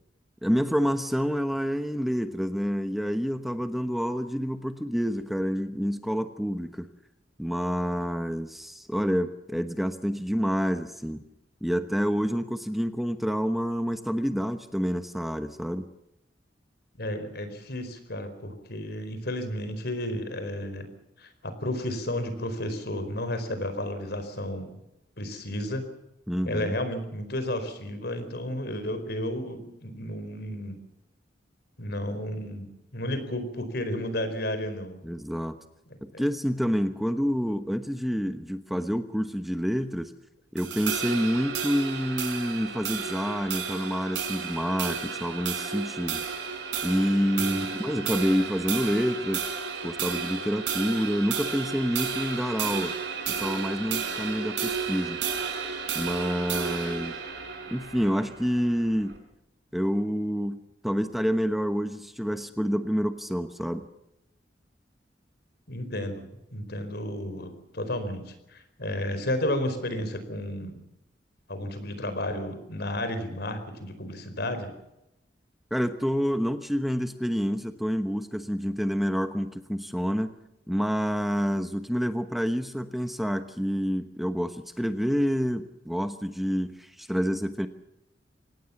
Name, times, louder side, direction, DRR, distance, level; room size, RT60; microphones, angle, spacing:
voice 1, 0.4-6.9 7.4-11.2 11.6-15.9 26.3-26.8 35.0-35.6 36.0-40.1 40.5-46.2 46.8-49.4 49.8-52.9 53.3-55.2 55.9-57.2 57.7-59.2 59.7-63.9 75.7-80.3 80.7-87.7, equal, ahead, 8 dB, 1.0 m, -28 dB
voice 2, 16.9-20.9 21.2-24.8 25.2-25.8 26.4-30.7 31.8-35.0 35.9-36.2 47.3-47.6 65.7-70.8 71.5-74.7, left 1 dB, 65° left, 10 dB, 4.6 m, -32 dB
sound 1, 40.6-59.2, right 6 dB, 80° right, 5.6 m, -33 dB
25.0 x 18.5 x 7.1 m, 0.86 s
head